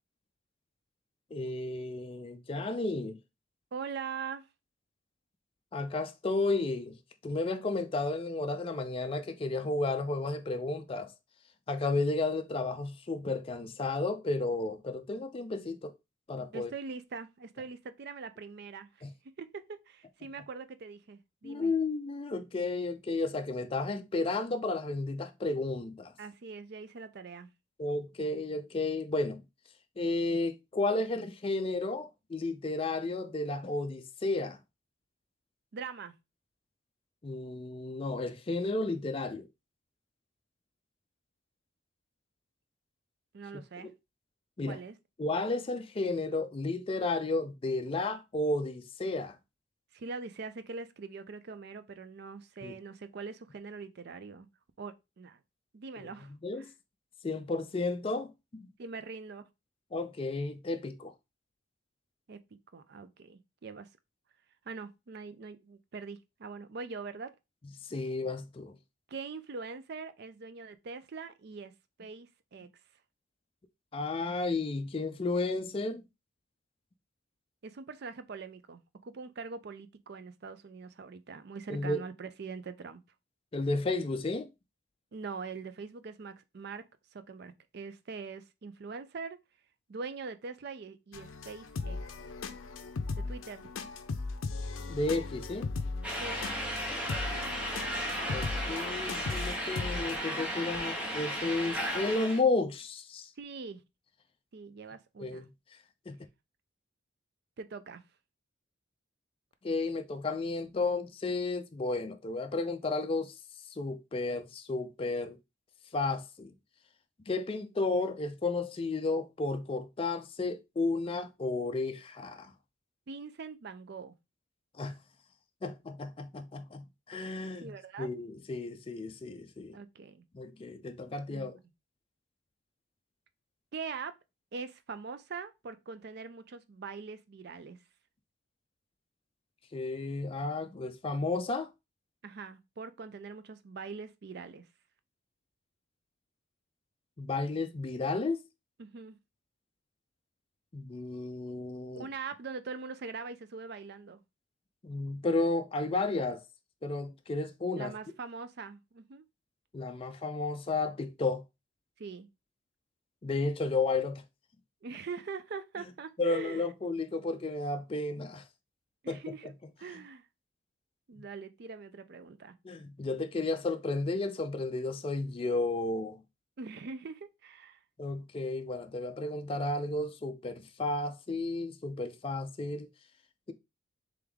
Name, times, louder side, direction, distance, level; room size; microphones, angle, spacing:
voice 1, 1.3-3.2 5.7-7.0 7.2-11.1 11.7-15.9 16.3-16.7 19.0-19.1 21.4-26.1 27.8-29.4 30.0-34.6 37.2-39.5 43.5-43.6 44.6-44.8 45.2-49.4 52.6-52.7 56.0-56.1 56.4-56.7 57.2-58.7 59.9-61.1 67.8-68.8 73.9-76.0 81.7-82.0 83.5-84.5 94.9-95.7 98.3-103.3 105.2-105.5 106.1-106.2 109.6-113.3 113.7-115.4 115.9-116.5 117.2-122.5 124.8-125.0 125.6-129.8 130.3-131.6 139.7-141.7 147.2-148.4 150.7-152.1 154.8-156.4 156.8-157.9 159.7-161.4 163.2-164.2 166.2-168.4 169.1-169.3 169.9-170.0 172.6-176.2 178.0-182.9, left 3 dB, 30° left, 0.4 m, -33 dB
voice 2, 3.7-4.5 16.5-19.1 19.4-21.7 26.2-27.5 35.7-36.1 43.3-43.9 44.6-45.0 49.9-54.5 54.8-55.4 55.7-56.3 56.6-56.7 58.8-59.5 62.3-63.9 64.7-67.3 69.1-71.7 72.0-72.7 77.6-83.0 85.1-86.8 87.1-89.4 89.9-92.0 93.3-93.7 96.2-96.4 103.4-103.8 104.5-105.4 107.6-108.0 123.1-124.1 127.6-128.1 129.7-130.2 131.3-131.6 133.7-134.2 134.5-137.8 142.2-144.7 148.8-149.2 152.0-154.2 157.8-159.2 162.0-162.3 164.8-166.7 169.0-169.5 169.8-170.3 171.1-172.5 176.6-177.8, right 4 dB, 55° right, 0.4 m, -42 dB
sound 1, 91.1-100.2, left 3 dB, 80° left, 0.5 m, -38 dB
sound 2, 96.0-102.4, equal, 5° right, 0.8 m, -35 dB
3.5 x 3.4 x 3.4 m
head